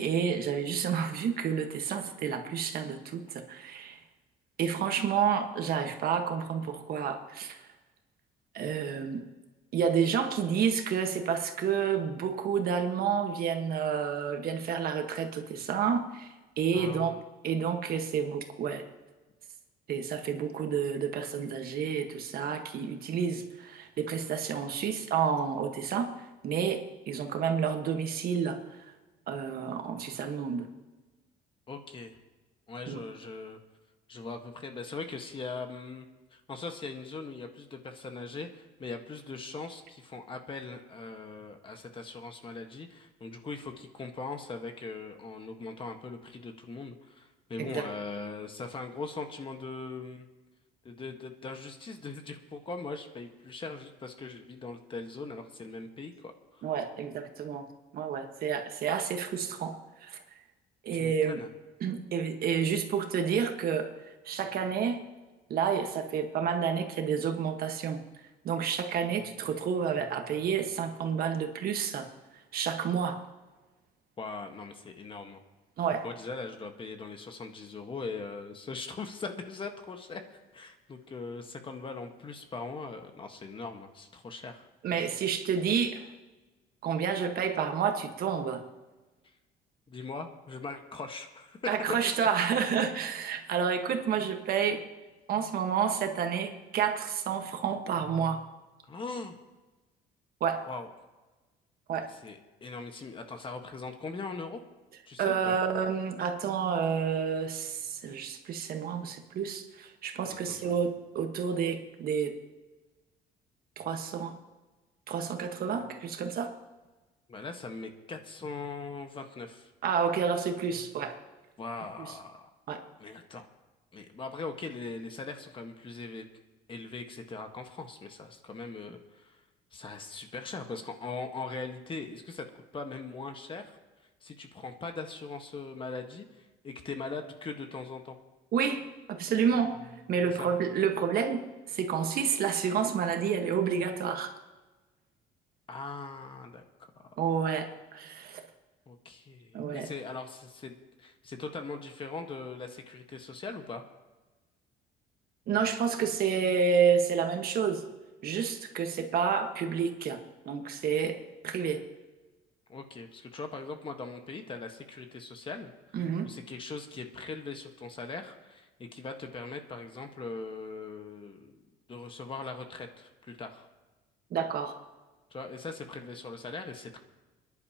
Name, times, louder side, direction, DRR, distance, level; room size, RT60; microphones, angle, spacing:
voice 1, 0.0-4.0 4.6-7.7 8.5-9.2 9.7-16.3 16.6-17.2 17.4-18.8 19.9-26.1 26.4-28.6 29.3-30.7 32.9-33.0 47.6-47.9 56.6-57.7 57.9-59.7 60.0-60.2 60.8-61.4 61.8-63.9 64.2-65.0 65.5-68.0 68.4-72.1 72.5-73.2 75.8-76.1 84.8-86.1 86.8-88.6 91.7-94.8 95.3-98.4 100.4-100.7 101.9-102.1 105.2-112.4 113.8-114.4 115.1-116.5 119.8-121.1 122.0-122.1 122.7-122.8 138.5-138.8 139.1-144.3 147.2-148.4 149.5-149.9 155.5-157.8 158.2-161.8 165.9-166.3 174.3-174.8, right 7 dB, 60° right, 5 dB, 1.5 m, -30 dB
voice 2, 16.7-17.2 31.7-32.2 32.7-33.6 34.1-36.1 36.3-50.3 50.8-56.7 60.9-61.5 74.2-75.4 75.8-84.7 89.9-91.7 92.0-92.1 98.9-99.4 100.7-100.9 102.0-104.6 105.1-105.6 110.2-110.7 117.3-119.7 121.6-122.5 123.0-123.5 123.9-126.3 126.7-129.4 129.7-132.5 132.7-133.8 134.2-138.2 140.2-140.5 145.7-147.1 148.9-153.8 162.7-165.7 166.2-171.6 171.9-173.7 175.3-177.0, left 3 dB, 30° left, 6 dB, 1.5 m, -41 dB
28.0 x 11.0 x 3.0 m, 1.2 s
cardioid pair, 110°, 17 cm